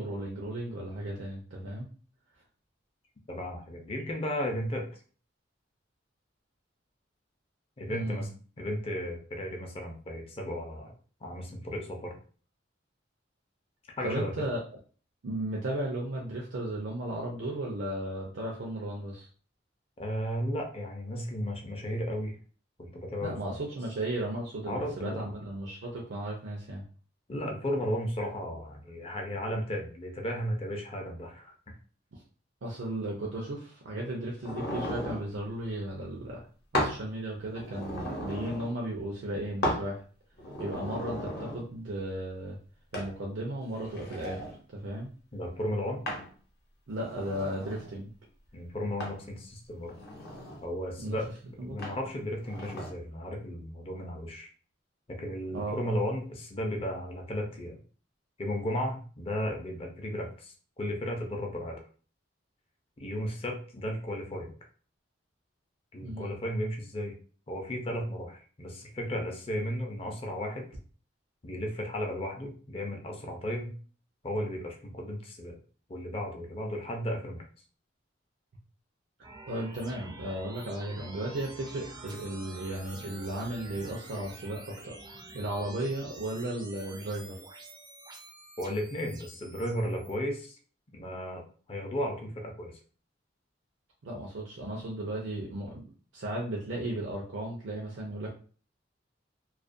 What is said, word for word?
رولينج رولينج ولا حاجة تاني، انت فاهم. ده بقى حاجات يمكن بقى ايفنتات، ايفنت امم. مثلا ايفنت فراري مثلا فيكسبوا على على مثلا طريق سفر، حاجة طب شبه كده. انت متابع اللي هم الدريفترز اللي هم العرب دول، ولا متابع فورمولا واحد بس؟ آه لا يعني الناس المش- المشاهير قوي كنت لا، بتابع ما اقصدش فورمولا. مشاهير، انا اقصد عرب السباقات عامة، آه، مش شرط تكون عارف ناس يعني. لا الفورمولا واحد بصراحة يعني هي عالم تاني، اللي يتابعها ما يتابعش حاجة جنبها. اصل كنت بشوف حاجات الدريفتس دي كتير شوية، كانوا بيظهروا لي على ال- على السوشيال ميديا وكده، كان بيجي ان هم بيبقوا سباقين مش واحد. بيبقى مرة انت بتاخد آه، المقدمة، ومرة تبقى في الاخر، انت فاهم. ده الفورمولا واحد. لا، ده دريفتنج. الفورمولا واحد نفس السيستم برضه، هو نفس السباق. السيستم ما برضه. اعرفش الدريفتنج ماشي ازاي، انا عارف الموضوع من على الوش. لكن اه. الفورمولا واحد السباق بيبقى على ثلاث ايام. يوم الجمعة ده بيبقى بري براكتس، كل فرقة تتدرب براحتها. يوم السبت ده الكواليفاينج. مم. الكواليفاينج بيمشي ازاي؟ هو فيه ثلاث مراحل، بس الفكرة الأساسية منه إن أسرع واحد بيلف الحلبة لوحده بيعمل أسرع تايم، هو اللي بيبقى في مقدمة السباق، واللي بعده واللي بعده لحد آخر مركز. طيب تمام، آه، اقول لك على حاجه كمان دلوقتي. هي بتفرق ال... ال... يعني العامل اللي بيأثر على السباق اكتر، العربيه ولا الدرايفر؟ هو الاتنين، بس الدرايفر لو كويس ما هياخدوه على طول فرقة كويسة. لا، ما اقصدش، انا اقصد دلوقتي م... ساعات بتلاقي بالارقام، تلاقي مثلا يقول لك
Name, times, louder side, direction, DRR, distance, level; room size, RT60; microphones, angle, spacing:
voice 1, 0.0-1.9 7.9-8.3 14.0-14.6 15.2-19.3 23.2-26.8 32.1-32.2 32.6-36.5 36.7-40.0 40.6-42.6 42.9-44.4 44.7-45.1 46.9-48.1 51.0-51.2 51.6-51.8 55.5-56.0 66.0-66.3 79.5-87.4 94.0-95.9 96.1-98.3, right 1 dB, 80° right, -2 dB, 0.5 m, -35 dB
voice 2, 3.3-4.9 7.8-8.3 8.6-10.9 11.2-12.1 14.0-14.5 20.0-22.4 22.9-23.6 24.7-25.2 27.3-31.8 45.3-46.0 48.5-49.9 50.6-51.3 51.6-54.5 55.1-57.8 58.4-61.8 63.0-64.5 65.9-67.1 67.5-70.7 71.4-73.7 74.2-75.6 75.9-77.4 88.6-90.6 90.9-91.4 91.7-92.7, equal, 30° left, 2 dB, 0.5 m, -34 dB
Glass On Bar, 34.4-35.3 36.7-37.0 37.4-38.7 39.6-39.9 40.4-41.6 42.9-43.1 43.7-44.6 46.1-46.3 46.9-47.9 49.0-49.2 49.9-50.7 51.8-52.0 52.4-52.9, left 1 dB, 60° left, 0.8 m, -35 dB
sound 1, 79.2-90.1, right 2 dB, 20° right, 0.3 m, -48 dB
2.4 x 2.1 x 2.5 m, 0.41 s
head